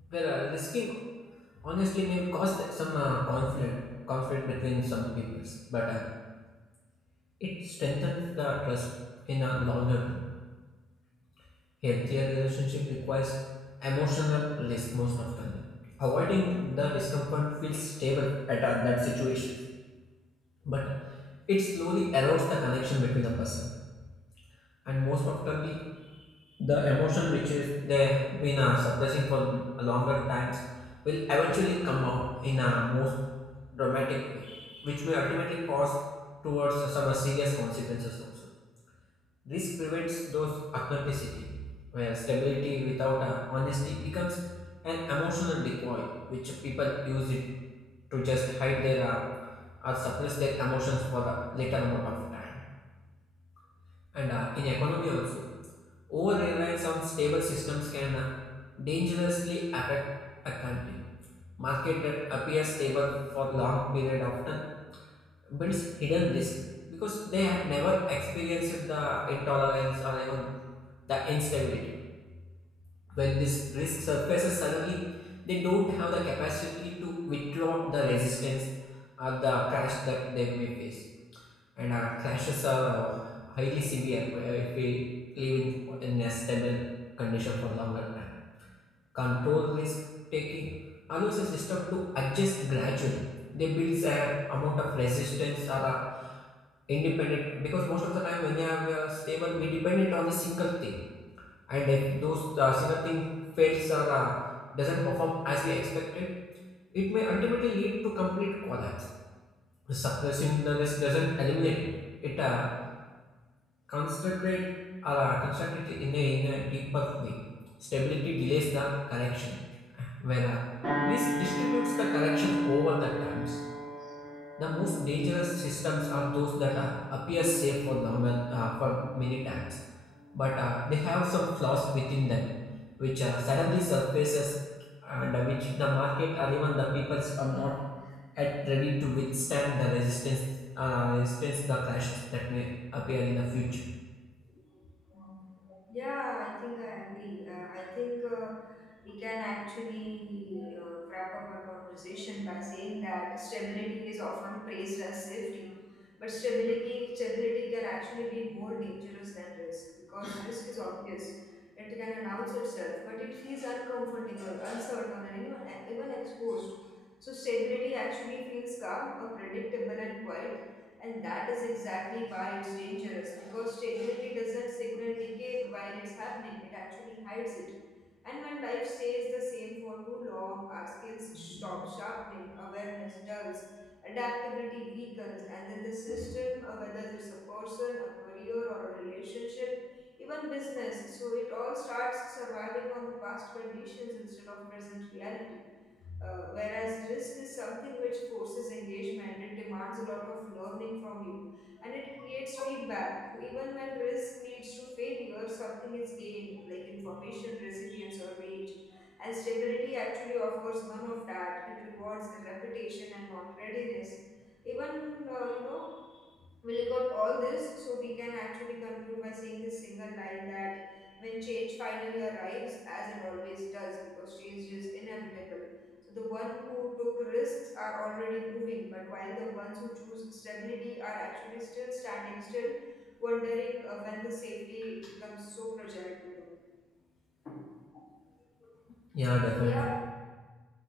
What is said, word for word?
Well, uh, risking honestly may cause some uh, conflict, conflict between some peoples, but uh, it strengthens the trust in a longer term. Healthier relationship requires emotional risk most often. Avoiding the discomfort feels stable at uh, that situation, but it slowly erodes the connection between the person. And most often, the emotion which is they been uh, suppressing for a longer times will eventually come out in a most dramatic way, which may ultimately cause towards some serious consequences also. This prevents those authenticity, where stability without uh, honesty becomes an emotional decoy, which people use it to just hide their uh, or suppress their emotions for a later amount of time. And uh, in economy also, over reliance on stable systems can uh, dangerously affect a country. Market that appears stable for long period often builds hidden risk because they have never experienced the intolerance or even the instability. When this risk surfaces suddenly, they don't have the capacity to withdraw the resistance or the crash that they may face. And our crashes are uh, highly severe uh, if we live in, in a stable condition for longer time. Control risk taking allows a system to adjust gradually. They build an amount of resistance or a independent because most of the time when you have a stable, we dependent on a single thing, and if those uh, single thing fails or uh, doesn't perform as we expected, it may ultimately lead to complete collapse. Suppressing the risk doesn't eliminate it; it uh, concentrate or uh, construct it in a, in a deeper way. Stability delays the correction, when uh, this distributes the correction over the times. The most dangerous systems are those that uh, appear safe for longer, uh, for many times, but uh, they have some flaws within them, which uh, suddenly surfaces and uh, which the market or even the peoples are not at ready to withstand the resistance, uh, resistance the crashes that may appear in the future. Yeah, I think I agree. Uh, I think uh, we can actually uh, wrap up our conversation by saying that stability is often praised as safety, but stability stability can actually be more dangerous than risk because risk is obvious. It can announce itself, but it feels uncomfortable, uncertain, and even, even exposed. So stability actually feels calm, uh, predictable, and quiet, and that is exactly why it's dangerous because stability doesn't signal decay while it's happening, it actually hides it. And when life stays the same for too long, our skills stop sharpening, awareness dulls, adaptability weakens, and then the system, uh, whether it's a person, a career, or a relationship, even business, so it all starts surviving on the past conditions instead of present reality. Uh, whereas risk is something which forces engagement, it demands a lot of learning from you, and it creates feedback. So even when risk leads to failure, something is gained, like information, resilience, or weight. And stability actually offers none of that. It rewards repetition and not readiness. Even, uh, you know, we look at all this, so we can actually conclude by saying this single line that when change finally arrives, as it always does, because change is inevitable, so the one who took risks are already moving, but while the ones who choose stability are actually still standing still, wondering uh, when the safety becomes so fragile to them. Yeah, So yeah, definitely.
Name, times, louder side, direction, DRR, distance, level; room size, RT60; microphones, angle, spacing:
voice 1, 0.1-0.9 1.6-3.8 4.1-6.0 7.4-8.9 9.3-10.2 11.8-13.4 13.8-15.6 16.0-19.5 20.7-20.9 21.5-23.7 24.9-25.8 26.1-26.2 26.6-30.6 31.0-33.2 33.7-36.0 36.4-38.3 39.5-41.4 41.9-44.4 44.8-47.4 48.1-49.3 49.8-52.6 54.1-55.4 56.1-58.3 58.8-60.0 60.4-61.0 61.6-64.6 65.5-66.5 66.9-70.5 71.1-71.8 73.2-78.7 79.2-81.0 81.3-81.4 81.8-85.0 85.3-86.8 87.2-88.3 89.1-90.0 90.3-90.7 91.1-96.4 96.9-101.0 101.7-103.3 103.6-104.4 104.7-106.3 106.9-108.9 109.9-111.9 112.2-112.7 113.9-114.7 115.0-117.4 117.8-119.6 120.0-120.6 121.0-123.6 124.6-129.7 130.3-132.5 133.0-134.5 135.0-137.8 138.3-140.4 140.8-143.9 160.2-160.4 202.6-202.7 239.1-239.9, left 2 dB, 70° left, -3 dB, 0.3 m, -30 dB
sound 1, 120.8-129.7 130.2-130.4, equal, 25° right, 1.2 m, -35 dB
voice 2, 144.5-144.8 145.1-145.5 145.9-170.6 171.0-177.7 178.2-183.6 184.0-189.9 190.2-195.6 196.2-214.1 214.6-216.2 216.6-225.7 226.1-232.7 233.2-236.5 237.4-237.6 238.6-238.7 239.5-239.9, left 2 dB, 45° left, -4 dB, 0.9 m, -38 dB
3.6 x 2.7 x 2.3 m, 1.3 s
cardioid pair, 90°, 0 cm